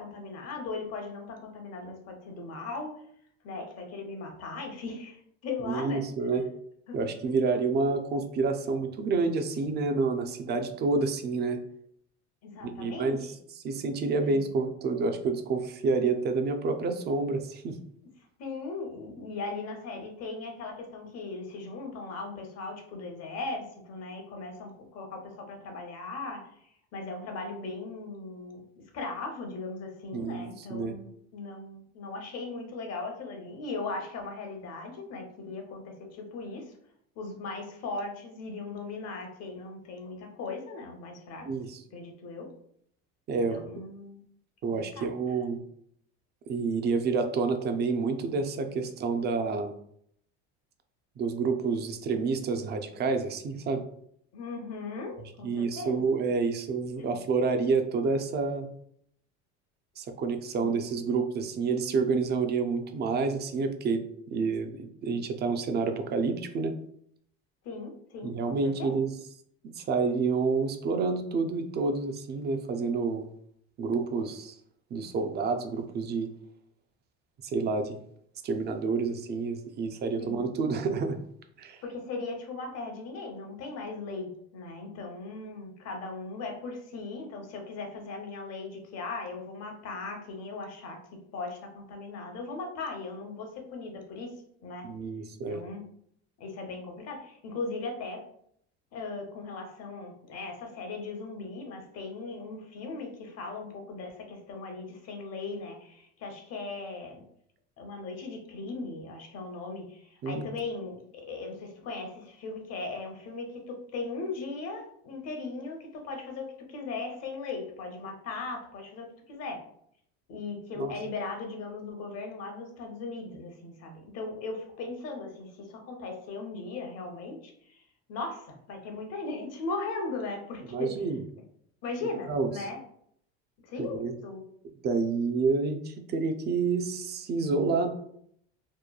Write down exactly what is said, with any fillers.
contaminado, ou ele pode não estar contaminado, mas pode ser do mal, né? Que vai querer me matar, enfim, sei lá, né? Isso, né? Eu acho que viraria uma conspiração muito grande, assim, né? Na, na cidade toda, assim, né? Ninguém mais Exatamente. se sentiria bem desconfortável. Eu acho que eu desconfiaria até da minha própria sombra, assim. Sim, e ali na série tem aquela questão que eles se juntam lá, um pessoal tipo do exército, né, e começam a co- colocar o pessoal pra trabalhar, mas é um trabalho bem escravo, digamos assim, né? Isso, né? Então não não achei muito legal aquilo ali, e eu acho que é uma realidade, né, que iria acontecer tipo isso. Os mais fortes iriam dominar quem não tem muita coisa, né? Os mais fracos, Isso. acredito eu. É, eu, Então, eu acho que complicado. eu iria vir à tona também muito dessa questão da, dos grupos extremistas radicais, assim, sabe? Uhum, Acho com que certeza. isso, é, isso afloraria toda essa, essa conexão desses grupos, assim, eles se organizariam muito mais, assim, né? Porque e- a gente já está num cenário apocalíptico, né? Sim, E sim, com realmente certeza. eles sairiam explorando tudo e todos, assim, né? Fazendo grupos de soldados, grupos de, sei lá, de exterminadores, assim, e e sairiam Sim. tomando tudo. Porque seria tipo uma terra de ninguém, não tem mais lei, né? Então, cada um é por si. Então, se eu quiser fazer a minha lei de que, ah, eu vou matar quem eu achar que pode estar contaminado, eu vou matar e eu não vou ser punida por isso, né? Isso, é. Então, isso é bem complicado. Inclusive, até eh, com relação, né, essa série é de zumbi, mas tem um filme que fala um pouco dessa questão ali de sem lei, né? Que acho que é Uma Noite de Crime, acho que é o nome. Aí Hum, também, eh, eu não sei se tu conhece esse filme, que é, é um filme que tu tem um dia inteirinho que tu pode fazer o que tu quiser sem lei. Tu pode matar, tu pode fazer o que tu quiser. E que é Nossa, liberado, digamos, no governo lá dos Estados Unidos, assim, sabe? Então eu fico pensando, assim, se isso acontecer um dia realmente, nossa, vai ter muita gente morrendo, né? Porque, imagine, o imagina, caos. né? Sim, É, tu daí a gente teria que se isolar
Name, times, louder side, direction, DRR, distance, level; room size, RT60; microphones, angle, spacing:
voice 1, 0.0-2.9 3.4-6.0 6.9-7.0 12.4-13.2 14.2-14.4 18.4-28.6 28.9-36.7 37.2-41.5 41.9-42.5 43.5-44.2 44.7-45.1 54.3-56.0 57.0-57.2 60.6-60.7 67.6-69.0 80.2-80.6 81.8-91.0 91.3-94.3 94.6-94.9 95.5-95.8 96.4-98.2 98.9-107.2 107.8-119.6 120.3-127.8 128.1-130.9 131.8-132.8 133.6-134.4, left 3 dB, 50° left, 3 dB, 0.8 m, -38 dB
voice 2, 5.6-6.4 6.9-11.6 12.6-17.8 30.1-30.9 41.5-41.8 43.3-43.6 44.6-45.6 46.5-49.7 51.2-53.8 55.4-58.7 60.0-64.0 64.3-66.7 68.2-69.1 69.8-73.3 73.8-74.5 74.9-76.3 77.5-78.0 78.4-81.2 81.6-81.8 94.8-95.6 110.2-110.5 120.8-120.9 130.7-131.2 132.3-132.5 133.8-134.1 134.8-137.9, right 4 dB, 30° right, 7 dB, 0.4 m, -29 dB
2.9 x 2.1 x 2.2 m, 0.68 s
supercardioid pair, 100°, 33 cm